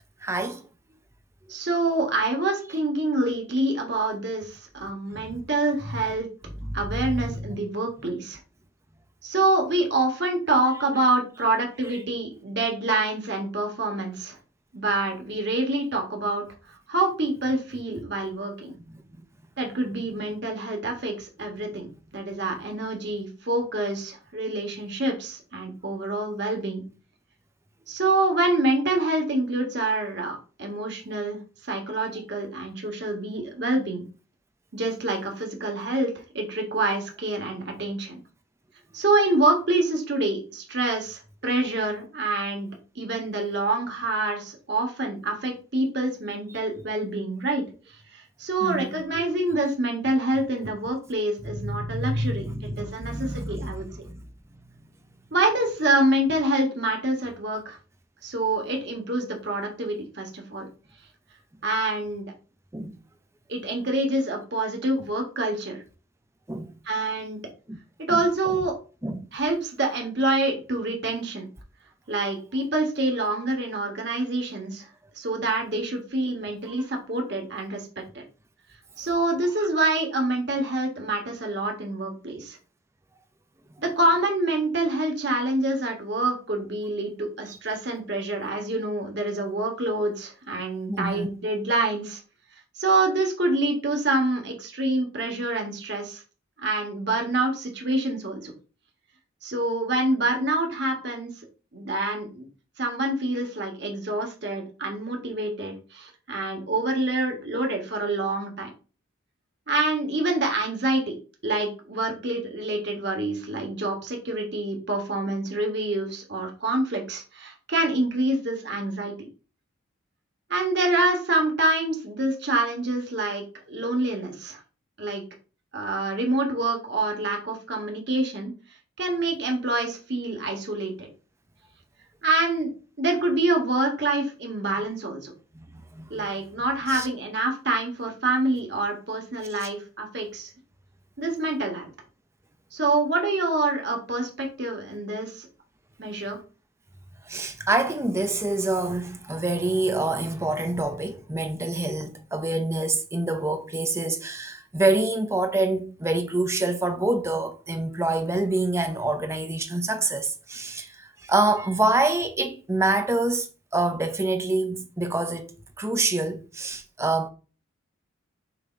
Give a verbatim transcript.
Hi. So, I was thinking lately about this uh, mental health awareness in the workplace. So, we often talk about productivity, deadlines, and performance, but we rarely talk about how people feel while working. That could be mental health affects everything that is, our energy, focus, relationships, and overall well being. So, when mental health includes our uh, emotional, psychological, and social be- well being, just like a physical health, it requires care and attention. So, in workplaces today, stress, pressure, and even the long hours often affect people's mental well being, right? So, Mhm. recognizing this mental health in the workplace is not a luxury, it is a necessity, I would say. Why this uh, mental health matters at work? So it improves the productivity first of all, and it encourages a positive work culture, and it also helps the employee to retention, like people stay longer in organizations so that they should feel mentally supported and respected. So this is why a mental health matters a lot in workplace. The common mental health challenges at work could be lead to a stress and pressure. As you know, there is a workloads and tight Mhm. deadlines. So this could lead to some extreme pressure and stress and burnout situations also. So when burnout happens, then someone feels like exhausted, unmotivated, and overloaded for a long time, and even the anxiety like work related worries like job security, performance reviews, or conflicts can increase this anxiety. And there are sometimes these challenges like loneliness, like uh, remote work or lack of communication can make employees feel isolated. And there could be a work life imbalance also, like not having enough time for family or personal life affects this mental health. So, what are your uh, perspective in this measure? I think this is um, a very uh, important topic. Mental health awareness in the workplace is very important, very crucial for both the employee well being and organizational success. Uh, why it matters? Uh, definitely because it's crucial. Uh,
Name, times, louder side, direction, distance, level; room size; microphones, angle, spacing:
voice 1, 0.2-0.6 5.1-5.4 7.0-7.4 11.8-12.0 48.6-49.0 51.6-54.2 62.7-63.0 66.5-66.7 67.7-67.8 68.1-68.2 69.0-69.3 90.9-91.3 135.6-136.3 136.9-137.1 139.6-139.7 147.3-163.5 163.7-165.5 165.8-167.3, right 2 dB, 15° right, 0.6 m, -26 dB
voice 2, 1.5-6.3 6.7-8.4 9.2-14.3 14.7-16.4 16.9-18.7 19.6-21.9 22.1-26.8 27.9-31.4 31.7-34.0 34.7-38.2 38.9-42.7 42.9-47.6 48.1-52.4 52.8-53.8 55.3-57.8 58.2-60.7 61.6-62.2 63.5-65.8 66.8-67.4 68.1-68.7 69.3-71.5 72.1-74.9 75.1-77.9 78.1-78.2 79.0-82.6 83.8-92.2 92.7-96.2 96.6-98.5 99.4-101.3 101.7-102.5 102.8-108.7 109.7-111.1 111.4-119.1 120.5-124.6 125.0-125.2 125.7-128.5 129.0-131.1 132.2-132.7 133.0-135.3 136.1-140.5 141.2-141.8 142.7-145.5 146.0-146.4, right 2 dB, 55° right, 1.5 m, -26 dB
6.6 x 2.8 x 5.1 m
head